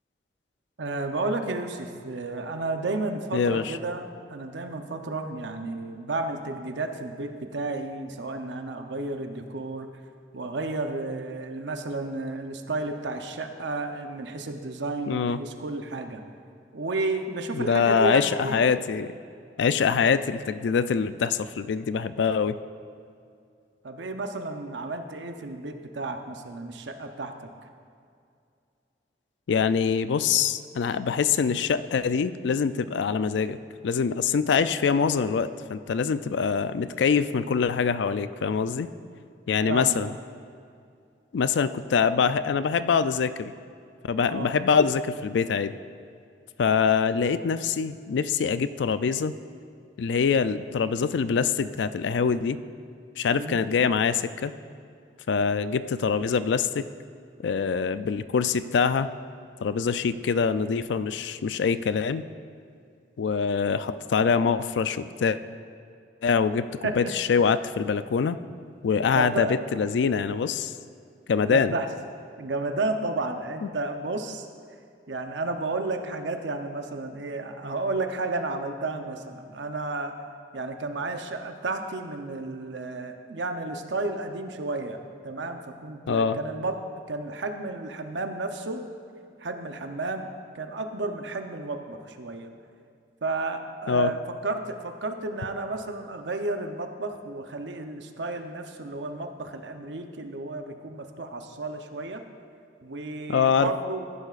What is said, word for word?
أه بقول لك يا يوسف، أه أنا دايما ايه يا فترة باشا. كده أنا دايما فترة يعني بعمل تجديدات في البيت بتاعي، سواء إن أنا أغير الديكور وأغير أه مثلا الستايل بتاع الشقة من حيث الديزاين ومن اه، حيث كل حاجة. وبشوف ده الحاجة دي عشق يعني. حياتي. عشق حياتي التجديدات اللي بتحصل في البيت دي بحبها قوي. طب إيه مثلا عملت إيه في البيت بتاعك، مثلا الشقة بتاعتك؟ يعني بص، انا بحس ان الشقة دي لازم تبقى على مزاجك، لازم اصل انت عايش فيها معظم الوقت، فانت لازم تبقى متكيف من كل حاجة حواليك، فاهم قصدي؟ يعني مثلا فاهمك. مثلا كنت بح... انا بحب اقعد اذاكر، فبحب اه. اقعد اذاكر في البيت عادي. فلقيت نفسي نفسي اجيب ترابيزة، اللي هي الترابيزات البلاستيك بتاعت القهاوي دي. مش عارف كانت جاية معايا سكة، فجبت ترابيزة بلاستيك آه، بالكرسي بتاعها. ترابيزة شيك كده نظيفة، مش مش أي كلام. وحطيت عليها مفرش وبتاع، وجبت كوباية الشاي وقعدت في البلكونة، طب وقاعدة بنت ده لذينة يعني، بص، ده ده جمدان. أحسن. جمدان طبعا. انت بص، يعني انا بقول لك حاجات، يعني مثلا ايه، هقول لك حاجه انا عملتها. مثلا انا يعني كان معايا الشقه بتاعتي من ال يعني الستايل قديم شويه، تمام. فكنت كان اه، المط كان حجم الحمام نفسه، حجم الحمام كان اكبر من حجم المطبخ شويه. اه، ففكرت فكرت ان انا مثلا اغير المطبخ واخليه الستايل نفسه، اللي هو المطبخ الامريكي اللي هو بيكون مفتوح على الصاله شويه. اه، عارف. وبرضه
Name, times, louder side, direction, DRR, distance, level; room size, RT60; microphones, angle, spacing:
voice 1, 0.8-4.0 4.3-9.9 10.3-16.2 16.7-18.6 23.8-27.5 39.7-40.0 44.3-44.5 53.3-53.6 66.8-67.0 69.1-69.6 71.5-71.9 72.4-74.5 75.1-80.1 80.5-85.0 85.2-86.8 87.1-88.8 89.4-92.5 93.2-102.2 102.8-104.1, right 2 dB, 80° right, 6 dB, 0.7 m, -32 dB
voice 2, 3.3-3.8 15.1-15.4 17.5-19.1 19.6-22.6 29.5-33.6 33.8-38.9 39.5-40.1 41.3-43.5 44.0-45.7 46.6-49.4 50.0-52.6 53.2-54.5 55.3-56.8 57.4-59.1 59.6-62.2 63.2-65.4 66.2-68.4 68.8-70.7 71.3-71.7 86.1-86.4 93.9-94.1 103.3-103.7, left 6 dB, 80° left, 13 dB, 0.4 m, -24 dB
15.0 x 10.5 x 2.5 m, 2.4 s
head